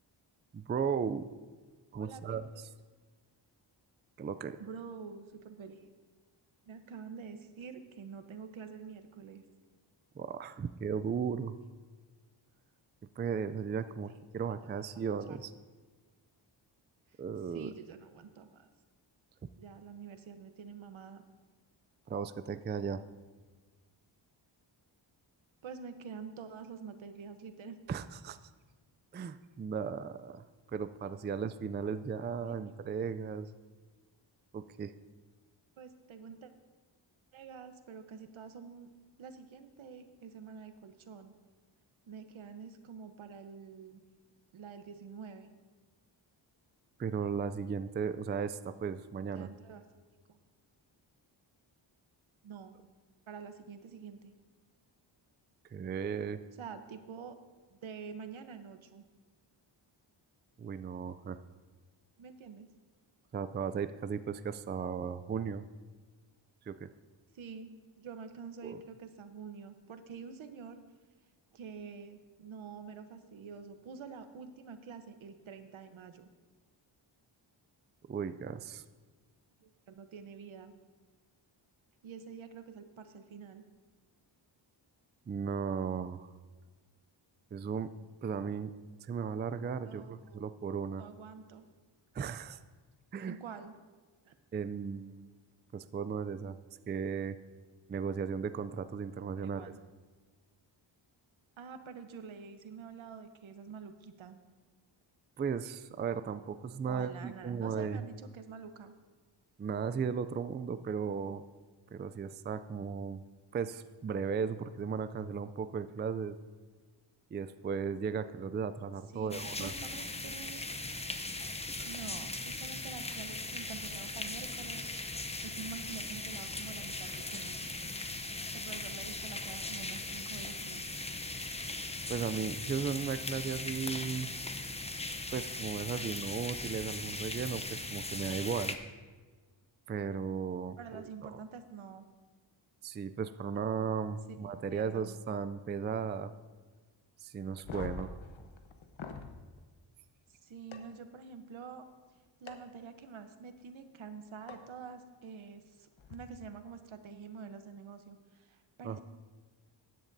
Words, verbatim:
Bro, ¿cómo Hola estás? Luis, ¿Qué lo que? bro, súper feliz. Me acaban de decir que no tengo clase el miércoles. Buah, qué duro. Qué pereza, yo ya como que quiero vacaciones. Chamo, sí, yo Uh, ya no aguanto más. Ya la universidad me tiene mamada. para vos que te queda ya. Pues me quedan todas las materias, literal. Nah, pero parciales finales ya, entregas. Ok. Pues tengo entregas, pero casi todas son... La siguiente es semana de colchón. Me quedan es como para el... la del diecinueve. Pero la siguiente, o sea, esta pues Ya mañana. dentro de bastante. No, para la siguiente siguiente. ¿Qué? O sea, tipo de mañana en ocho. Uy, no. eh. ¿Me entiendes? O sea, te vas a ir casi pues que hasta junio. ¿Sí o qué? Sí, yo me alcanzo a ir creo que hasta junio, porque hay un señor que, no, mero fastidioso, puso la última clase el treinta de mayo. Uy, gas. No tiene vida. Y ese día creo que es el parcial final. No. Eso, pues a mí se me va a alargar, yo creo que No, solo por no una. aguanto. ¿En cuál? En, pues, ¿cómo no es esa? Es que negociación de contratos ¿En internacionales. cuál? Ah, pero Yurley sí me ha hablado de que esa es maluquita. Pues, a ver, tampoco es nada así Ojalá, no como sé, me han de, dicho que es maluca. nada así del otro mundo, pero, pero sí está como, pues, breve eso, porque se van a cancelar un poco de clases y después llega a querer desatrasar todo de Sí, una. justamente, no, justamente las clases que están pensadas para el miércoles, ese man se le ha cancelado como la mitad del tema. El profesor le dice la clase como unas cinco veces. Pues a mí, si es una clase así, pues como esas inútiles, algún relleno, pues como que me da igual. Pero, Para las uy, no. importantes no. Sí, pues para una Sí, materia de esas entiendo. tan pesada, sí no es bueno. Sí, no, yo por ejemplo, la materia que más me tiene cansada de todas es una que se llama como estrategia y modelos de negocio. Parece Ah,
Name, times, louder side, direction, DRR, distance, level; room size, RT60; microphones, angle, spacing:
voice 1, 0.5-1.2 1.9-2.4 4.2-4.6 10.2-11.6 13.2-15.5 17.2-17.7 22.1-23.0 27.9-28.4 29.1-30.4 30.7-33.5 34.5-34.9 47.0-49.5 55.7-56.4 60.6-61.4 63.3-65.7 66.7-66.9 68.6-68.8 78.1-78.8 85.3-86.3 87.5-87.9 88.2-88.7 89.0-91.0 92.1-92.6 93.1-93.3 94.5-95.3 95.7-96.6 96.9-97.4 97.9-99.7 105.4-108.0 109.6-111.4 111.9-113.2 113.5-116.3 117.3-119.7 132.1-134.3 135.3-138.8 139.9-141.4 142.8-146.3 147.2-148.1 158.8-159.0, right 6 dB, 25° right, 12 dB, 0.3 m, -36 dB
voice 2, 2.0-2.6 4.6-5.9 6.7-9.4 14.1-14.2 14.9-15.4 17.1-17.2 17.5-18.7 19.6-21.2 25.6-27.8 32.5-32.8 35.8-36.5 37.3-38.9 39.2-41.3 42.1-44.0 44.5-45.5 49.3-49.8 52.4-52.8 53.3-54.3 56.6-57.4 57.7-59.0 62.2-62.7 67.3-70.8 71.5-76.3 79.6-80.7 82.0-83.6 89.8-90.4 91.0-91.7 93.3-93.8 94.3-94.4 99.4-99.8 101.6-104.4 106.9-109.0 119.1-120.7 121.8-127.9 128.5-130.9 140.8-142.0 144.7-145.1 150.4-151.9 152.4-159.0, right 6 dB, 80° right, 8 dB, 1.0 m, -47 dB
sound 1, 119.3-138.8, left 2 dB, 15° left, 0.6 m, -39 dB
sound 2, 147.5-149.3 150.7-150.8 152.5-152.6 154.5-154.6 156.0-156.1, left 5 dB, 75° left, 1.0 m, -43 dB
15.5 x 10.0 x 2.7 m, 1.4 s
wide cardioid pair, 90°, 47 cm